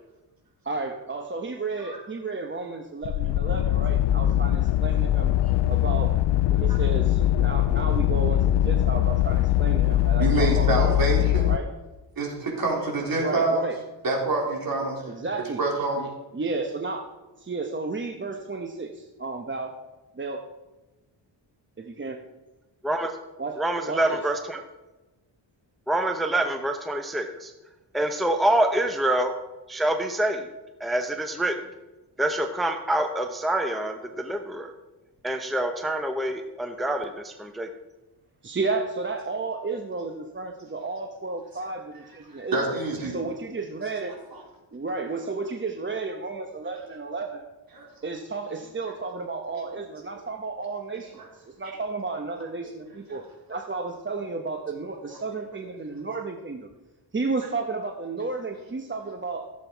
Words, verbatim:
All right. Uh, so he read he read Romans eleven and eleven, right? I was trying to explain to him about. He says now now we go into the Gentiles. I was trying to explain to him. You mean salvation, right? Is to come to the Gentiles. Right, right. That part you're trying to exactly. express on. Yeah. So now, yeah. So read verse twenty-six. Um, Val, Val, if you can. Romans watch, Romans watch eleven this. verse twenty. Romans eleven verse twenty-six. And so all Israel shall be saved, as it is written, there shall come out of Zion the deliverer, and shall turn away ungodliness from Jacob. See that? So that all Israel is referring to the all twelve tribes of the children of Israel. So what you just read, right? So what you just read in Romans eleven and eleven is talk. It's still talking about all Israel. It's not talking about all nations. It's not talking about another nation of people. That's why I was telling you about the north, the southern kingdom and the northern kingdom. He was talking about the northern. He's talking about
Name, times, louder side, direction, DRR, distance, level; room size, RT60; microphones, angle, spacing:
voice 1, 0.6-5.3 5.7-6.1 6.5-11.7 13.2-13.8 15.1-15.6 16.0-17.1 17.4-19.7 20.2-20.5 21.8-22.2 23.4-23.6 23.9-24.2 38.4-42.8 43.1-44.1 44.7-47.4 48.0-53.2 53.5-56.7 57.1-59.4, right 3 dB, 25° right, 4 dB, 1.0 m, -32 dB
sound 1, 3.0-11.6, left 13 dB, 75° left, 0.5 m, -22 dB
voice 2, 10.2-11.5 12.2-13.6 14.0-15.0 15.6-16.1 42.3-43.2 44.3-44.4 47.7-47.9 51.2-51.3 55.1-55.2, right 2 dB, 50° right, -1 dB, 3.9 m, -26 dB
voice 3, 23.6-24.6 25.9-27.5 27.9-29.3 29.7-30.5 30.8-31.6 32.2-34.7 35.2-37.7, right 1 dB, ahead, 5 dB, 0.9 m, -26 dB
16.0 x 7.7 x 4.6 m, 1.1 s
cardioid pair, 100°, 43 cm